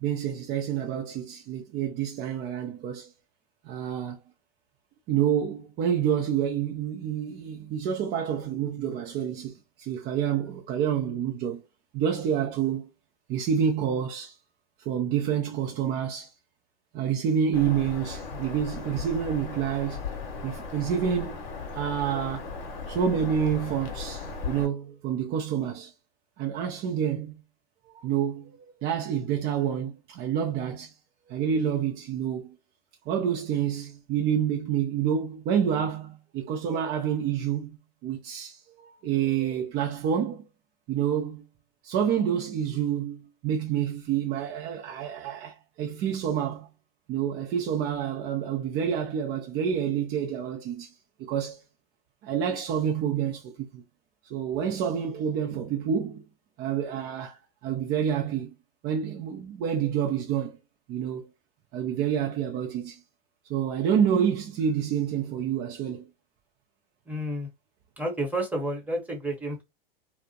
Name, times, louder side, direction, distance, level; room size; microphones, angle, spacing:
voice 1, 0.0-3.1 3.6-4.2 5.1-11.6 11.9-12.9 13.3-14.4 14.9-16.3 16.9-20.1 20.4-21.4 21.7-22.5 22.9-25.9 26.4-27.4 27.9-28.5 28.8-30.9 31.3-32.6 33.1-37.7 38.0-40.4 40.9-41.4 41.8-46.7 47.1-50.9 51.2-51.6 52.2-53.8 54.3-56.2 56.6-57.4 57.6-58.5 58.8-60.6 60.9-61.3 61.7-63.0 63.5-66.1, right 8 dB, 35° right, 0.5 m, -28 dB
Bird vocalization bird call bird song, 17.5-24.7, left 4 dB, 50° left, 0.8 m, -37 dB
voice 2, 67.0-67.5 68.0-69.6, right 1 dB, 5° right, 1.0 m, -30 dB
2.4 x 2.1 x 2.7 m
hypercardioid pair, 100°, 29 cm